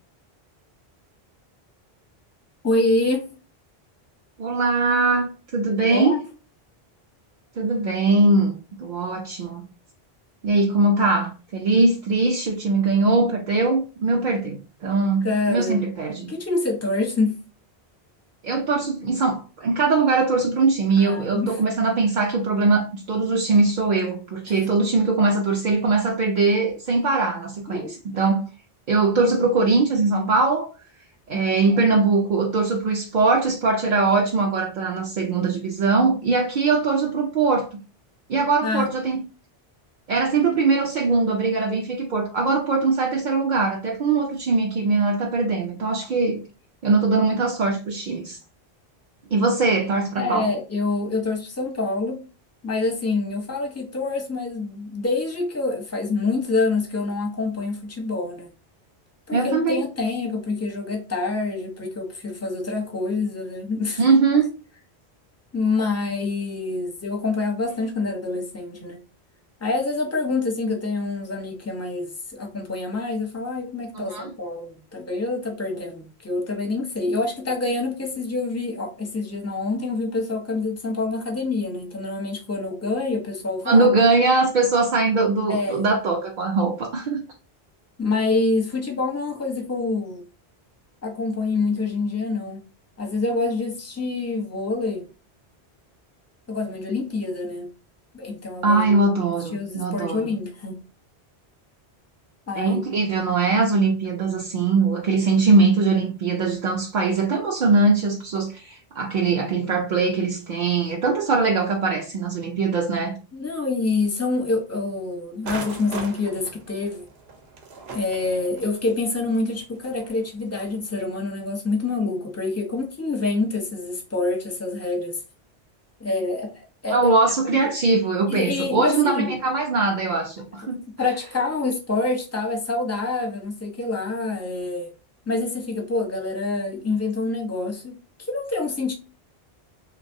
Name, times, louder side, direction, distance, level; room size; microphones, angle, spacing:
voice 1, 2.6-3.3 5.9-6.2 15.2-15.8 16.3-17.4 21.0-21.6 27.7-27.9 31.3-31.8 38.6-38.9 50.2-52.3 52.6-58.5 59.3-64.0 65.5-69.0 69.6-83.9 85.5-85.9 88.0-90.2 91.0-92.6 93.0-95.1 96.5-97.7 98.1-99.0 99.5-100.8 102.5-102.8 113.3-117.1 117.9-125.2 126.0-127.1 127.4-127.7 128.3-129.3 130.7-134.9 135.3-137.9 138.3-138.9, left 3 dB, 20° left, 0.5 m, -26 dB
voice 2, 4.4-6.2 7.6-8.5 8.8-9.7 10.4-16.3 18.4-27.8 28.2-28.5 28.9-30.7 31.3-37.7 38.3-39.2 40.1-46.4 46.8-48.4 49.3-50.5 59.3-59.8 64.0-64.5 73.9-74.3 83.7-87.2 98.6-100.3 102.6-113.1 126.9-130.8, right 3 dB, 55° right, 0.5 m, -21 dB
sound 1, 115.4-120.8, right 4 dB, 80° right, 0.9 m, -39 dB
3.0 x 2.3 x 2.6 m
omnidirectional pair, 1.1 m